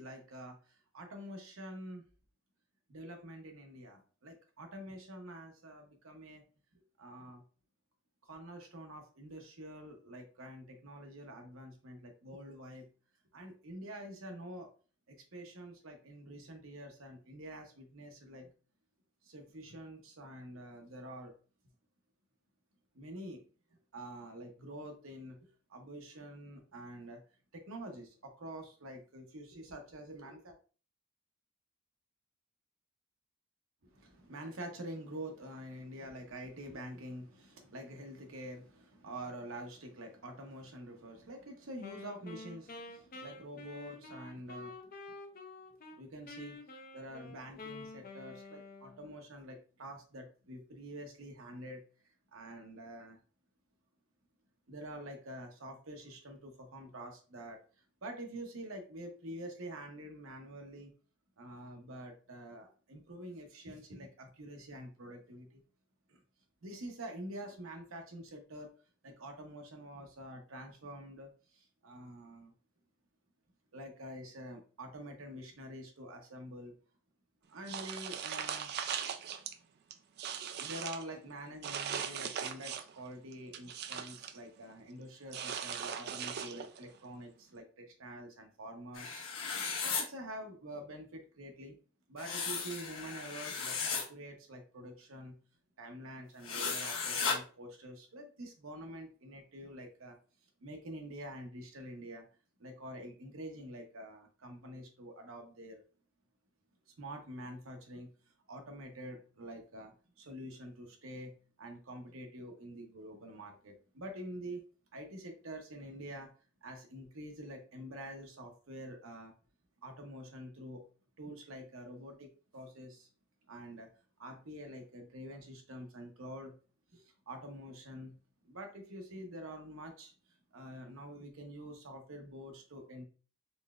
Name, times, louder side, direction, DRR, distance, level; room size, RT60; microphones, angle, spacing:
voice 1, 0.0-2.0 2.9-6.4 6.7-7.4 8.2-12.8 13.3-14.7 15.1-18.5 19.2-21.3 22.9-23.4 23.9-27.2 27.5-30.5 33.8-44.9 46.0-46.6 46.9-51.8 52.3-53.2 54.7-57.6 58.0-60.9 61.4-65.6 66.1-66.2 66.6-68.7 69.0-72.5 73.7-76.7 77.5-78.7 80.6-89.3 89.8-91.8 92.1-95.3 95.8-100.2 100.6-102.2 102.6-105.8 107.0-108.1 108.5-111.3 111.6-114.6 114.9-116.3 116.6-119.3 119.8-120.8 121.2-123.1 123.5-123.9 124.2-126.5 126.9-128.2 128.4-130.1 130.5-133.0, right 1 dB, 75° right, 4 dB, 0.9 m, -47 dB
Wind instrument woodwind instrument, 41.8-46.0 46.3-49.2, left 3 dB, 40° left, 0.6 m, -49 dB
sound 1, 77.7-79.5 79.9-81.0 81.6-83.0 83.3-84.4 85.3-86.8, right 8 dB, 50° right, 0.4 m, -39 dB
sound 2, 88.9-90.0 92.2-94.0 96.4-97.3, left 5 dB, 65° left, 1.1 m, -35 dB
4.2 x 3.3 x 2.3 m, 0.37 s
head